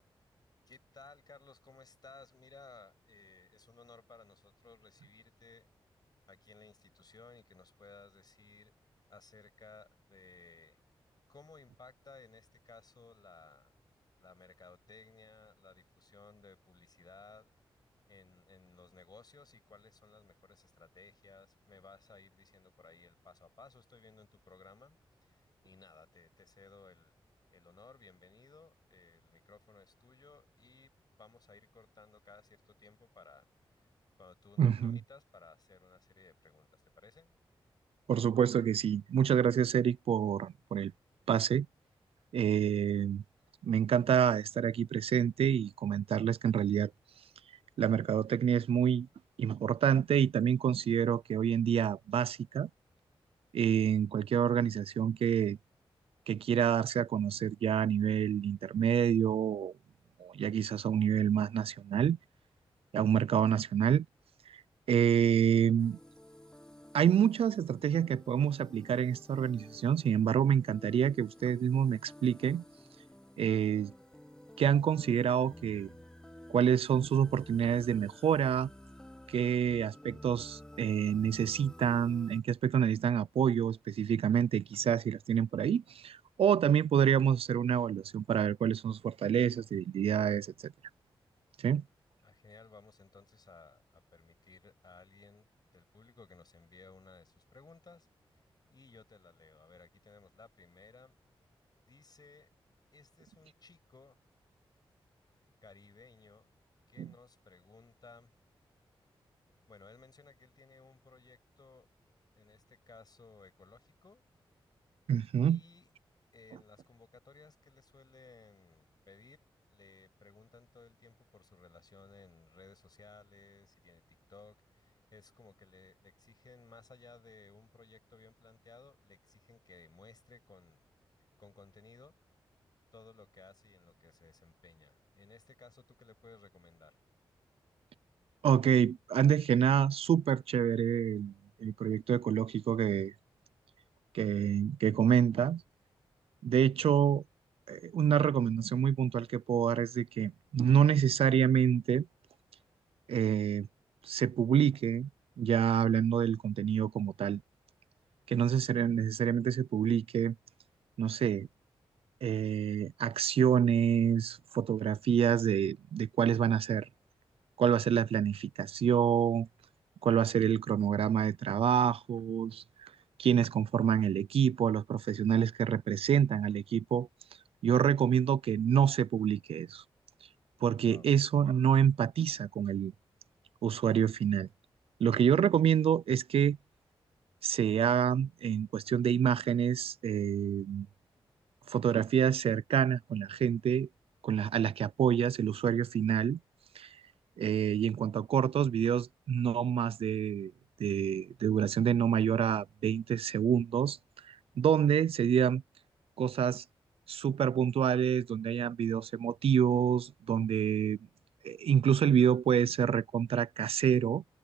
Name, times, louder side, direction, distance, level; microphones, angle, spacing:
voice 1, 0.7-5.7 6.3-8.7 9.1-10.8 11.3-13.7 14.2-17.5 18.1-27.2 27.5-30.9 31.2-33.5 33.8-33.9 34.2-37.3 92.2-95.5 95.7-98.1 98.7-101.2 101.9-102.5 102.9-104.2 105.6-106.5 106.9-108.3 109.7-111.9 112.3-114.2 115.4-115.9 116.3-124.0 124.3-130.8 131.4-132.1 132.9-137.0 180.8-181.1, left 4 dB, 45° left, 6.4 m, -58 dB
voice 2, 34.6-35.0 38.1-40.9 41.3-41.7 42.3-43.2 43.6-46.9 47.8-49.1 49.4-52.7 53.5-55.6 56.3-59.7 60.2-62.2 62.9-64.1 64.5-64.6 64.9-66.0 66.9-72.6 73.4-73.9 74.6-75.9 76.5-78.7 79.3-90.7 91.6-91.8 107.0-107.1 115.1-115.6 138.4-141.3 141.6-143.1 144.1-145.6 146.4-147.2 147.7-152.1 153.1-153.7 154.0-155.1 155.4-157.4 158.3-160.3 161.0-161.5 162.2-166.9 167.6-169.5 170.0-172.9 173.2-177.1 177.6-179.8 180.6-182.9 183.6-184.5 185.0-186.6 187.4-190.9 191.7-193.9 194.2-196.4 196.7-196.9 197.4-200.5 200.8-204.0 204.2-205.6 206.2-206.6 207.1-211.0 211.4-214.2, right 8 dB, 85° right, 0.5 m, -27 dB
sound 1, 65.8-82.4, left 1 dB, 5° left, 1.1 m, -52 dB
cardioid pair, 65°, 10 cm